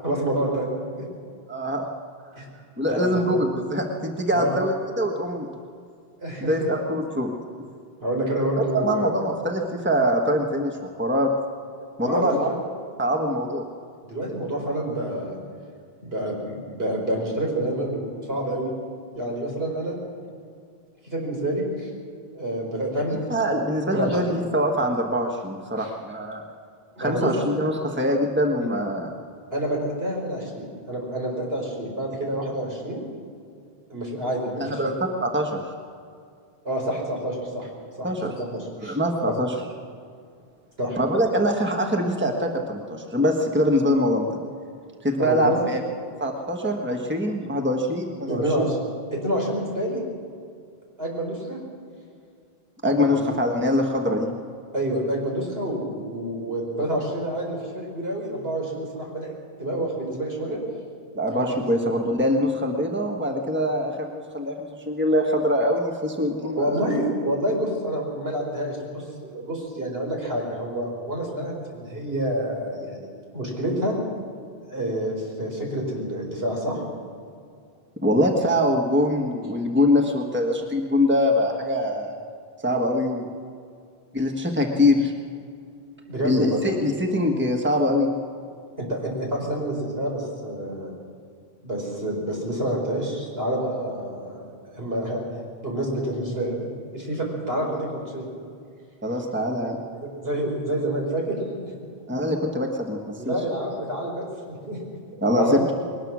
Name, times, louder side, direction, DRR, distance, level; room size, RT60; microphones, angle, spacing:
voice 1, 0.0-0.7 1.0-1.1 2.4-2.5 2.9-3.4 4.3-4.6 6.2-6.7 8.0-9.1 12.0-12.5 14.1-15.4 16.0-18.7 19.1-20.0 21.0-21.9 22.3-23.3 23.5-23.6 23.9-24.3 25.8-25.9 27.0-27.3 29.5-33.0 33.9-34.9 36.6-37.7 38.0-38.1 38.4-39.0 39.3-39.4 40.8-41.0 45.2-45.7 48.3-48.8 49.1-50.0 51.0-51.6 53.0-53.4 54.7-59.3 59.6-60.6 61.3-61.6 66.4-74.0 74.7-76.8 86.1-86.6 88.8-90.9 91.6-94.4 94.7-95.2 95.6-98.3 100.0-101.7 103.2-104.8 105.3-105.7, right 1 dB, 75° right, -1 dB, 4.8 m, -28 dB
voice 2, 1.5-1.9 2.8-5.5 6.4-7.3 8.8-11.3 12.0-12.5 13.0-13.7 23.3-26.4 27.0-29.1 34.5-35.6 38.0-38.3 38.8-39.5 41.0-44.3 45.0-45.8 46.2-48.6 52.8-54.3 61.1-66.8 78.0-82.1 82.6-83.3 84.1-85.1 86.2-88.1 99.0-99.8 102.1-103.3 105.2-105.7, left 1 dB, 10° right, 2 dB, 1.5 m, -23 dB
21.0 x 19.5 x 6.3 m, 2.3 s
omnidirectional pair, 1.0 m